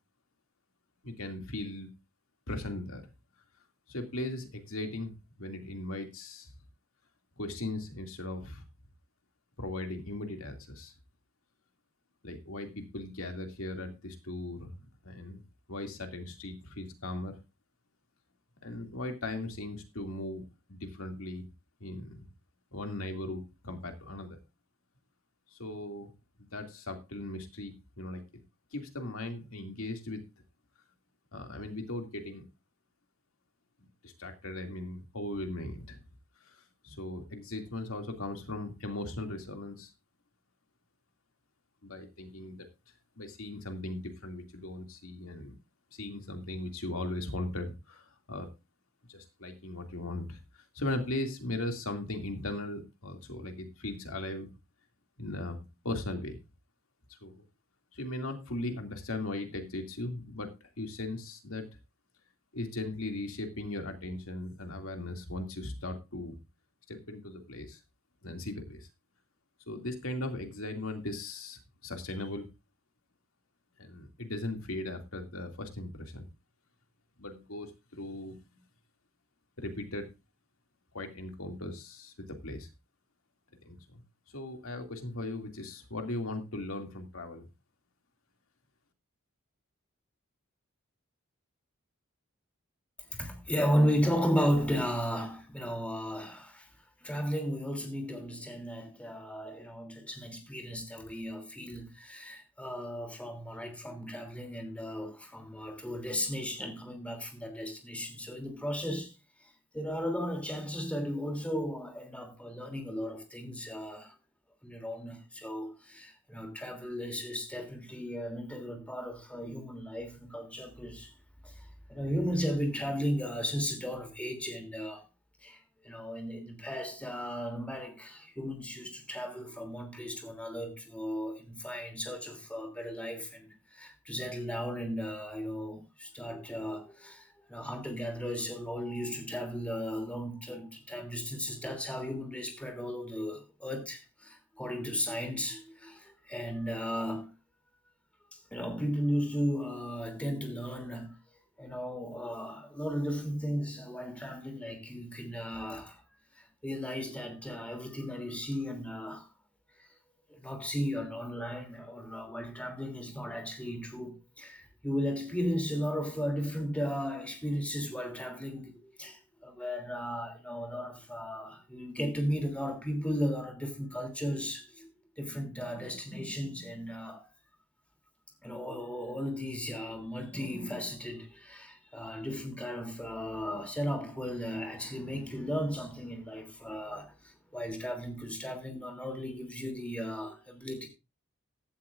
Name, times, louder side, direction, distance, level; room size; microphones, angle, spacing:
voice 1, 1.0-1.9 2.5-3.1 3.9-6.5 7.4-8.6 9.6-10.9 12.2-14.8 15.0-15.4 15.7-17.4 18.6-20.4 20.7-21.5 21.8-22.3 22.7-24.4 25.5-26.1 26.5-28.2 28.7-30.2 31.3-32.4 34.0-36.0 36.4-39.9 41.8-42.7 43.2-45.5 45.9-48.5 49.1-54.6 55.2-55.6 55.8-56.4 57.1-57.3 57.9-61.7 62.5-66.4 66.9-67.8 68.2-68.9 69.7-72.5 73.8-76.3 77.2-78.4 79.6-80.1 80.9-82.1 82.4-82.7 83.6-84.0 84.3-87.5, left 2 dB, 85° left, 2.5 m, -38 dB
voice 2, 93.1-96.7 97.0-109.1 109.7-114.1 114.6-121.1 121.4-125.0 125.4-147.3 148.3-151.1 151.6-156.0 156.4-159.3 159.8-159.9 160.3-174.9 175.2-177.2 178.4-190.9, equal, 5° left, 3.0 m, -35 dB
15.5 x 12.5 x 2.5 m
head